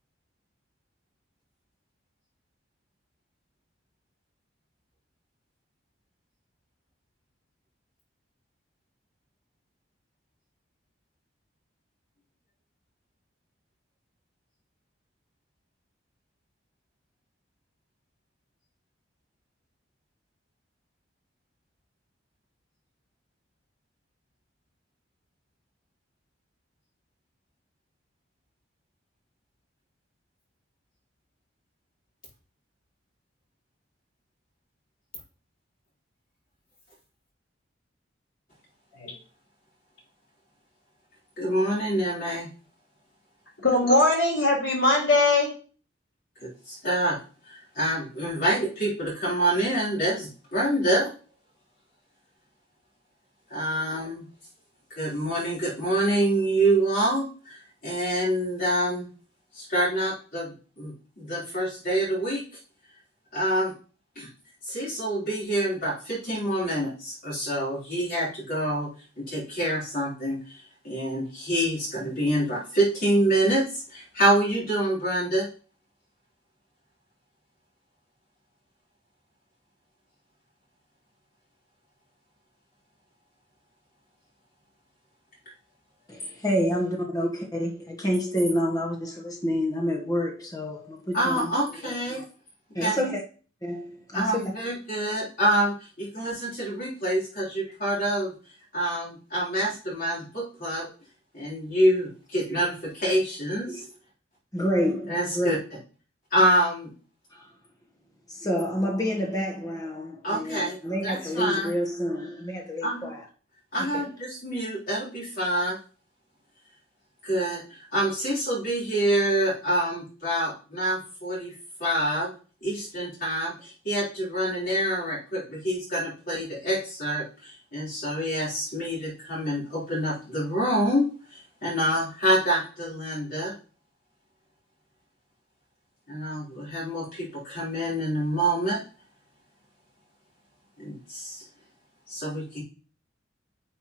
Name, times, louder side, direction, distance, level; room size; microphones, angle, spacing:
voice 1, 41.4-42.5 46.4-47.2 47.5-51.1 53.5-54.2 54.9-59.1 59.5-62.4 63.3-63.7 64.2-64.3 64.6-68.9 69.2-75.5 91.1-92.2 92.8-93.0 94.1-98.3 98.7-100.9 101.3-103.8 105.1-105.6 106.3-106.9 110.2-110.8 111.0-111.7 112.8-113.1 113.7-115.8 117.2-122.3 122.6-133.5 136.1-138.8 140.8-141.4 142.1-142.6, right 1 dB, 50° left, 3.8 m, -26 dB
voice 2, 43.6-45.5, left 2 dB, 70° left, 4.0 m, -20 dB
voice 3, 86.1-91.5 91.8-92.2 92.7-93.2 93.6-94.5 102.5-102.7 103.7-103.8 104.5-105.5 107.3-107.5 108.3-113.3 113.8-114.0, equal, 20° left, 1.3 m, -28 dB
10.0 x 5.7 x 3.1 m
head